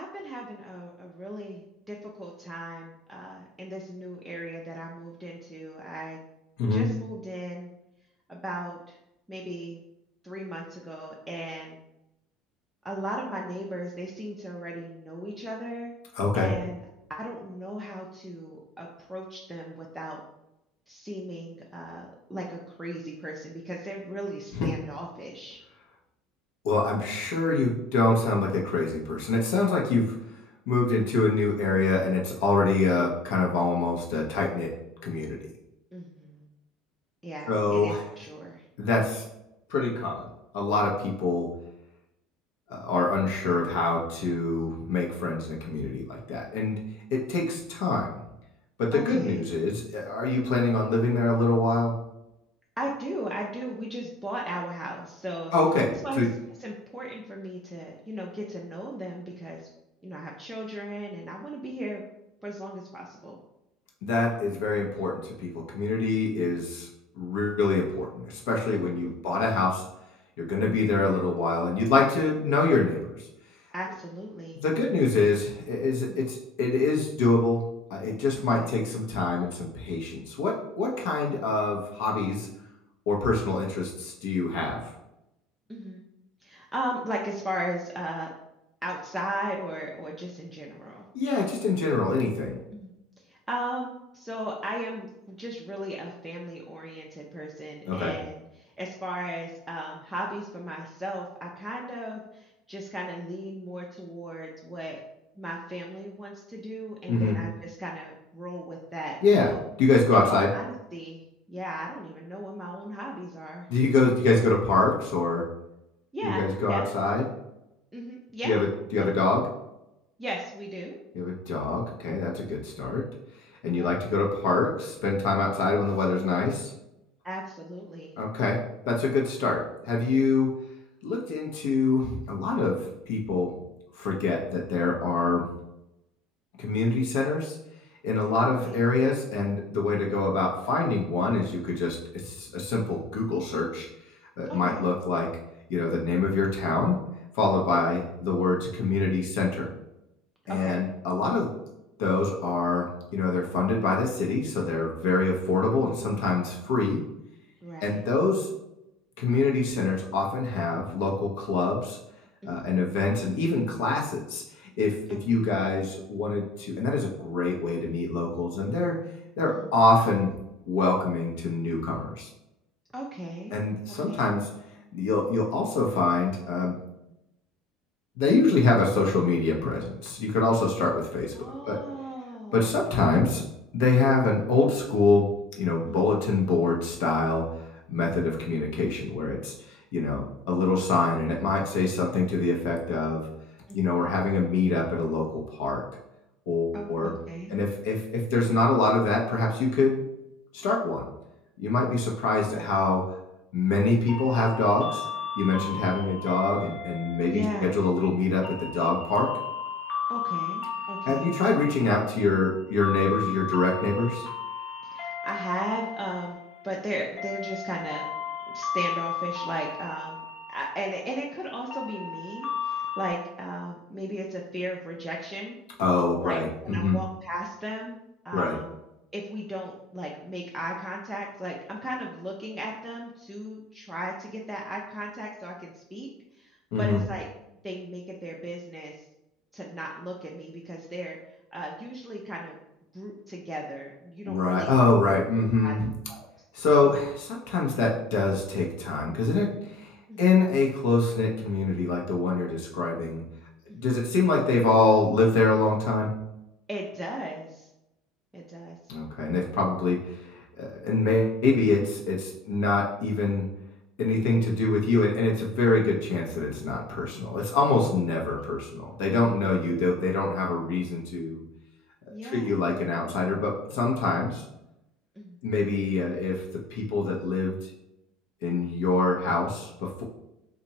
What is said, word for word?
I've been having a, a really difficult time uh, in this new area that I moved into. I just Mhm. moved in about maybe three months ago, and a lot of my neighbors, they seem to already know each other, Okay. and I don't know how to approach them without seeming uh, like a crazy person because they're really standoffish. Well, I'm sure you don't sound like a crazy person. It sounds like you've moved into a new area and it's already a kind of almost a tight-knit community. Hmm. Yeah, it So is for sure. that's pretty common. A lot of people uh, are unsure of how to make friends in a community like that. And it takes time. But the good Okay. news is, uh, are you planning on living there a little while? I do, I do. We just bought our house. So Okay. that's why So it's it's important for me to, you know, get to know them because, you know, I have children and I want to be here for as long as possible. that is very important to people. Community is really important, especially when you Mhm. bought a house, you're gonna be there a little while, and you'd like to know your neighbors. Absolutely. The good news is is it's it is doable. Uh, it just might Okay. take some time and some patience. What what kind of hobbies or personal interests do you have? Hmm. Um, like as far as uh outside or or just in general. Yeah, just in general, anything. Mhm. Um, so I am just really a family-oriented person, Okay. and as far as um, hobbies for myself, I kind of just kind of lean more towards what my family wants to do, and then Mhm. I just kind of roll with that. Yeah. So, Do you guys go in all outside? honesty, yeah, I don't even know what my own hobbies are. Do you go do you guys go to parks or do you Yeah, guys go yeah, outside? hmm, Do you yeah, have a do you have a yeah. dog? Yes, we do. You have a dog, okay, that's a good start. And you Yep, like to go to parks, spend time outside when the weather's nice? absolutely. Okay, that's a good start. Have you looked into a lot of people forget that there are community centers in a lot of Okay. areas, and the way to go about finding one is you could just it's a simple Google search. It might Okay. look like, you know, the name of your town followed by the words community center. Okay. And a lot of those are, you know, they're funded by the city, so they're very affordable and sometimes free. And Right. those community centers often have local clubs uh, and Mhm. events and even classes. If if you Okay. guys wanted to, and that is a great way to meet locals, and they're they're Mhm. often welcoming to newcomers. Okay. And Okay. sometimes you'll you'll also find um, they usually have a social media presence. You could also start with Facebook, but But Oh. sometimes they have an old school, you know, Mhm. bulletin board style method of communication where it's, you know, a little sign and it might say something to the effect of, you know, Mhm. we're having a meetup at a local park. Or, O or Okay. and if if if there's not a lot of that, perhaps you could start one. You might be surprised at how many people have dogs. You mentioned having a dog and, and maybe Yeah. schedule a little meetup at the dog park. Okay. Have you Okay. tried reaching out to your your neighbors, your direct neighbors? I have, um, but they're they're just kinda standoffish, like, um, I and it and it could also be me, like, um, maybe it's a fear of rejection. Oh, Like, right. when I Mhm. walk past them, Right. um, if we don't, like, make eye contact, like, I'm kind of looking at them to try to get that eye contact so I can speak, but Mhm. it's like they make it their business to not look at me because they're, uh, usually kind of grouped together. You don't Right. really Oh, right. see them by Mhm. themselves. So, sometimes that does take time because in a Mhm, in a close-knit community like the one you're describing, mhm. does it seem like they've all lived there a long time? It does. It does. Okay, and they've probably uh, and maybe it's it's not even anything to do with you, and, and it's a very good chance that it's not personal. It's almost never personal. They don't know you. They, they don't have a reason to uh, treat you like Yes. an outsider. But sometimes, Mhm. maybe uh, if the people that lived in your house before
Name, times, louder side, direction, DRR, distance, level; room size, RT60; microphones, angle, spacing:
voice 1, 0.0-6.2 6.7-7.7 8.3-9.0 9.3-9.8 10.2-11.8 12.8-15.9 16.3-16.8 17.1-20.2 20.9-25.6 35.9-36.5 37.2-38.6 48.9-49.4 52.8-55.5 56.0-56.3 56.6-59.7 60.0-62.0 62.4-63.4 68.7-69.1 73.7-74.6 76.1-76.2 78.5-78.7 81.3-81.4 85.7-86.0 86.4-88.3 88.8-91.1 92.7-92.9 93.2-105.0 105.4-109.6 110.1-113.7 116.1-116.9 117.9-118.7 119.0-119.1 120.2-121.0 122.4-122.9 123.7-123.9 127.2-128.2 138.3-138.8 144.5-144.8 147.6-147.7 150.5-150.8 155.0-155.1 157.6-158.0 162.4-162.7 165.1-165.4 169.5-169.7 172.9-173.6 174.1-174.3 181.3-183.0 185.9-186.1 188.0-188.3 193.7-194.0 196.7-197.5 202.4-202.7 205.5-205.8 207.3-207.7 210.1-211.3 213.0-213.1 214.8-216.4 216.6-218.1 218.5-220.2 220.5-225.6 226.2-226.4 226.6-228.0 228.2-228.7 229.1-236.1 236.4-237.2 237.6-239.0 239.5-241.2 241.5-242.6 242.9-244.7 245.6-245.7 246.1-246.3 246.8-247.1 250.1-250.2 253.7-253.9 256.7-257.7 258.3-258.8 272.1-272.7 275.2-275.4, equal, 5° right, -2 dB, 0.4 m, -36 dB
voice 2, 16.2-16.5 24.5-24.7 26.6-30.1 30.7-34.7 35.0-35.4 37.5-38.0 38.8-39.2 39.7-40.3 40.5-41.5 42.7-46.8 47.1-48.1 48.8-51.9 55.5-56.3 64.0-66.9 67.2-69.8 70.4-73.1 74.5-77.6 77.9-82.5 83.1-84.8 91.1-92.6 97.8-98.1 107.1-107.4 109.2-109.5 109.8-110.5 113.7-115.5 116.2-117.3 118.4-119.5 121.1-123.1 123.6-126.7 128.2-128.6 128.9-130.6 131.0-133.6 134.0-135.5 136.6-137.6 138.0-143.9 144.4-145.3 145.7-147.0 147.3-149.7 150.5-151.5 152.0-157.0 157.8-158.5 159.2-162.0 162.4-169.0 169.4-170.3 170.7-172.3 173.5-174.5 174.9-176.8 178.2-181.8 182.5-183.4 183.7-187.5 187.9-189.5 189.9-193.3 193.7-195.8 196.5-197.1 197.5-200.1 200.5-201.1 201.6-203.1 203.5-205.0 205.4-209.3 211.1-214.3 225.8-227.0 228.3-228.6 236.7-237.0 244.2-245.9 246.5-249.9 250.2-253.2 253.7-256.1 258.9-263.5 264.0-271.4 272.2-274.4 275.4-277.7 278.4-280.0, left 3 dB, 90° left, 0 dB, 0.8 m, -25 dB
sound 1, 204.1-223.1, left 8 dB, 40° left, 0.6 m, -35 dB
2.8 x 2.5 x 4.0 m, 0.86 s
cardioid pair, 160°, 0 cm